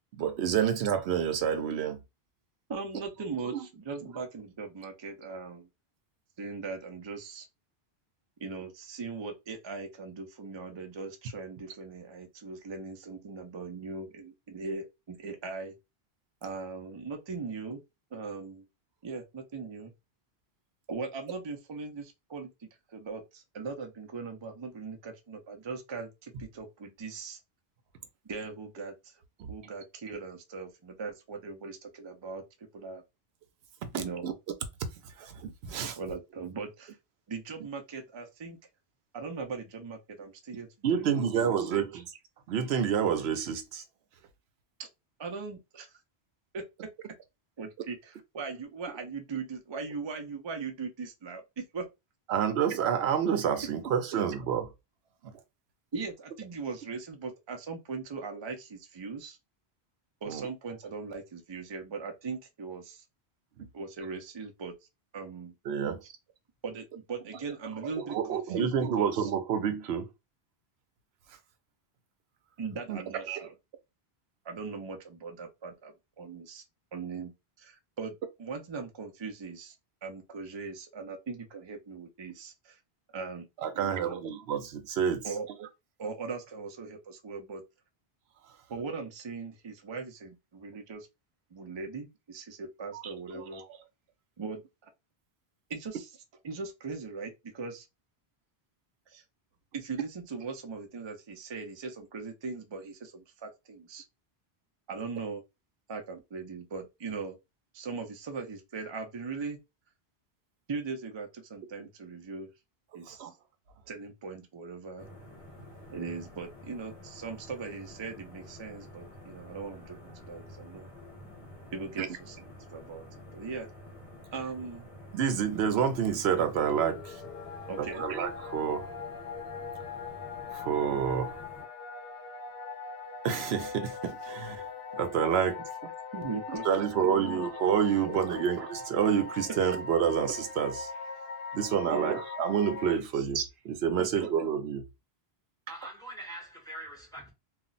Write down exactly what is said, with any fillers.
But is anything happening on your side, William? Um, nothing much. Just back in the job market. Um, seeing that I'm just you know seeing what A I can do for me out there. Just trying different A I tools, learning something about new in in, A, in A I. Um, nothing new. Um, yeah, nothing new. Well, I've not been following this politics a lot. A lot has been going on, but I'm not really catching up. I just can't keep it up with this guy who got who got killed and stuff. You know, that's what everybody's talking about. People are, you know, all that stuff. But the job market, I think, I don't know about the job market. I'm still here to Do do you think the guy was research. racist? Do you think the guy was racist? I don't. Okay, why you? Why are you doing this? Why you? Why you? Why you do this now? I'm just I, I'm just asking questions, bro. Yes, I think he was racist, but at some point too, I like his views. But Mm. some points I don't like his views yet. But I think he was he was a racist. But um, Yeah. but the- but again, I'm a little bit Do you confused think he was because homophobic too? that I'm not sure. I don't know much about that part of- on his on him. But one thing I'm confused is um Kojes, and I think you can help me with this. Um, I can't help or you, but it says or or others can also help as well. But but what I'm seeing, his wife is a religious lady. She's a pastor or whatever. But it's just it's just crazy, right? Because if you listen to what some of the things that he said, he said some crazy things, but he said some fact things. I don't know how I can play this, but you know, some of the stuff that he's played, I've been really few days ago I took some time to review his turning point, whatever it is. But you know, some stuff that he said it makes sense, but you know, I don't want to jump into that because I know people get so sensitive about it. But yeah. Um this there's one thing he said that I like that okay. I like for for that I like especially for all you for all you born again Christian, all you Christian brothers and sisters. This one I like. I'm going to play it for you. It's a message for all of you. I'm going to ask a very respectful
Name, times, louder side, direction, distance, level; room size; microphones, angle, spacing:
voice 1, 0.1-2.0 29.4-29.5 33.8-34.3 35.2-36.0 40.8-42.0 42.5-43.8 52.3-54.7 55.2-55.3 60.3-60.5 63.6-63.7 65.7-66.0 68.1-70.1 72.9-73.0 73.3-73.5 83.6-85.3 92.9-93.6 113.2-113.3 122.0-122.1 125.1-127.2 127.8-128.9 130.5-131.4 133.2-134.7 134.9-135.6 136.6-140.9 141.5-144.8, right 8 dB, 90° right, 0.8 m, -28 dB
voice 2, 2.7-5.7 6.4-7.5 8.4-15.7 16.4-17.8 18.1-18.7 19.0-19.9 20.9-27.4 28.3-29.1 29.5-33.0 33.9-34.4 36.0-37.0 37.3-38.6 39.1-41.8 45.2-46.0 46.5-46.6 47.6-51.9 54.1-54.2 55.9-59.4 60.2-63.0 63.7-64.8 65.1-65.5 66.0-66.1 66.6-69.3 72.6-73.5 74.4-76.6 76.9-77.3 77.6-79.7 80.0-82.8 83.1-83.5 83.7-84.2 85.2-85.5 86.0-87.6 88.7-91.1 91.5-93.6 94.4-94.9 95.7-96.2 96.4-97.9 99.1-99.2 99.7-104.0 104.9-105.4 105.9-107.4 107.7-109.6 110.7-112.5 112.9-113.3 113.9-115.1 115.9-120.9 121.7-122.4 122.7-123.7 124.3-124.9 127.7-128.1 136.1-137.5 138.0-138.5 141.9-142.2 143.1-143.3 144.0-144.3, right 4 dB, 40° right, 0.4 m, -39 dB
sound 1, 115.0-131.7, left 1 dB, 35° left, 1.0 m, -49 dB
sound 2, 126.4-142.9, left 5 dB, 65° left, 0.8 m, -41 dB
voice 3, 145.7-147.3, right 1 dB, 5° left, 0.6 m, -43 dB
2.4 x 2.0 x 3.8 m
omnidirectional pair, 1.0 m